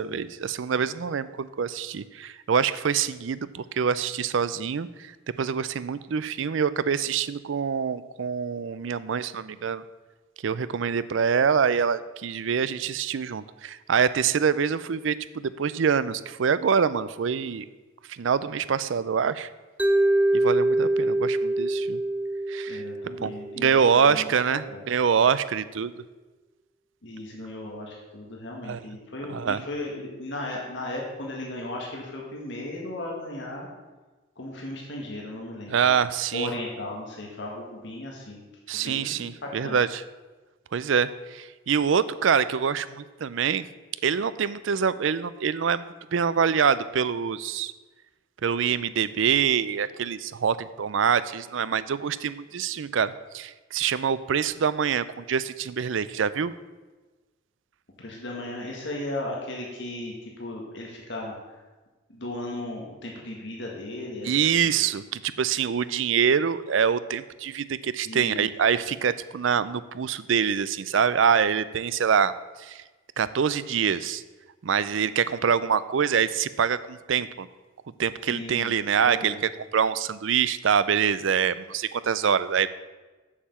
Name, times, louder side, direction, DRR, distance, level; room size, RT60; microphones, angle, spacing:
voice 1, 0.0-9.8 10.4-17.7 18.1-19.5 20.3-22.0 22.5-22.8 23.2-25.9 28.7-28.8 29.3-29.6 35.7-36.5 38.7-40.0 40.7-43.7 44.0-47.7 48.4-56.5 64.2-72.3 72.6-72.8 73.2-74.2 74.6-77.5 78.0-82.7, right 7 dB, 70° right, 16 dB, 0.4 m, -25 dB
Mallet percussion, 19.8-23.9, right 1 dB, 10° right, 0.5 m, -24 dB
voice 2, 22.7-24.8 27.0-33.7 34.4-35.8 36.3-38.4 38.7-39.8 58.0-61.4 62.1-64.7 68.0-68.5 78.3-78.7 79.0-79.4, left 1 dB, 65° left, -1 dB, 1.7 m, -36 dB
7.2 x 6.8 x 7.1 m, 1.2 s
head